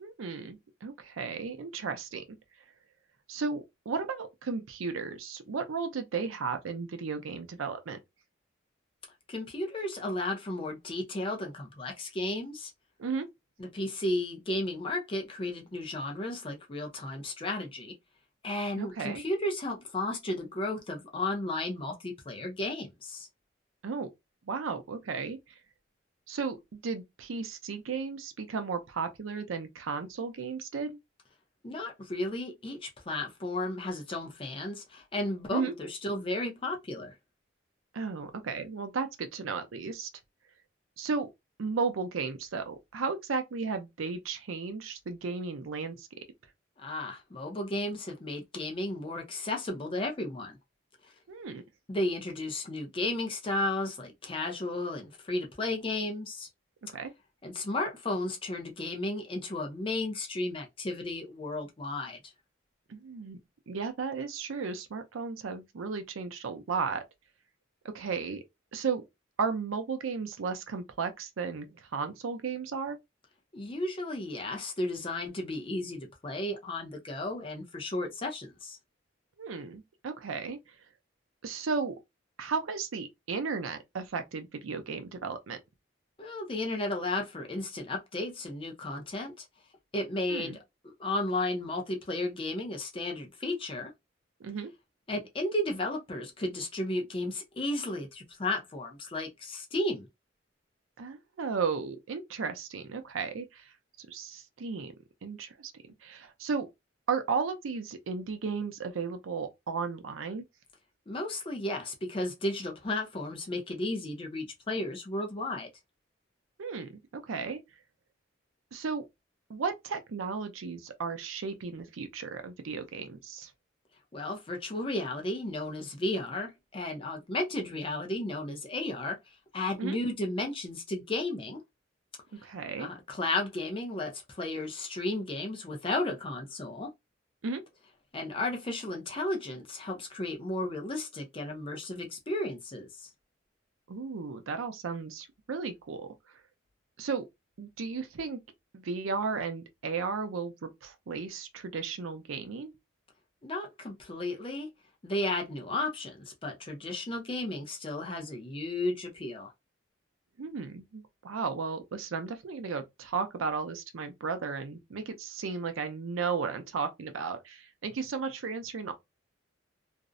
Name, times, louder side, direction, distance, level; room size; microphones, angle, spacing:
voice 1, 0.0-2.2 3.3-8.0 13.0-13.3 18.8-19.2 23.8-24.1 24.5-25.4 26.3-26.6 26.8-31.0 35.5-35.7 37.9-40.1 41.0-41.3 41.6-46.1 51.3-51.6 56.8-57.1 62.9-63.4 63.7-67.0 67.8-68.4 68.7-69.0 69.4-73.0 79.4-80.6 81.4-82.0 82.4-85.6 90.3-90.6 94.4-94.7 101.0-103.7 104.0-104.9 105.2-105.7 106.0-106.7 107.1-110.4 116.6-117.6 118.7-119.0 119.5-123.5 129.8-130.0 132.3-132.9 137.4-137.6 143.9-146.1 147.0-147.2 147.6-148.4 148.7-152.7 160.4-168.9, right 5 dB, 90° right, 0.5 m, -34 dB
voice 2, 9.3-12.7 13.6-17.9 18.4-23.3 31.6-37.1 46.8-50.6 51.0-51.1 51.9-56.5 57.4-62.2 73.5-78.8 86.2-89.5 89.9-90.6 90.8-93.9 95.1-100.1 111.1-115.7 124.1-129.2 129.5-131.6 132.4-132.5 132.8-136.9 138.1-143.1 153.4-154.7 155.0-159.5, left 2 dB, 25° left, 0.5 m, -34 dB
2.5 x 2.0 x 2.5 m
head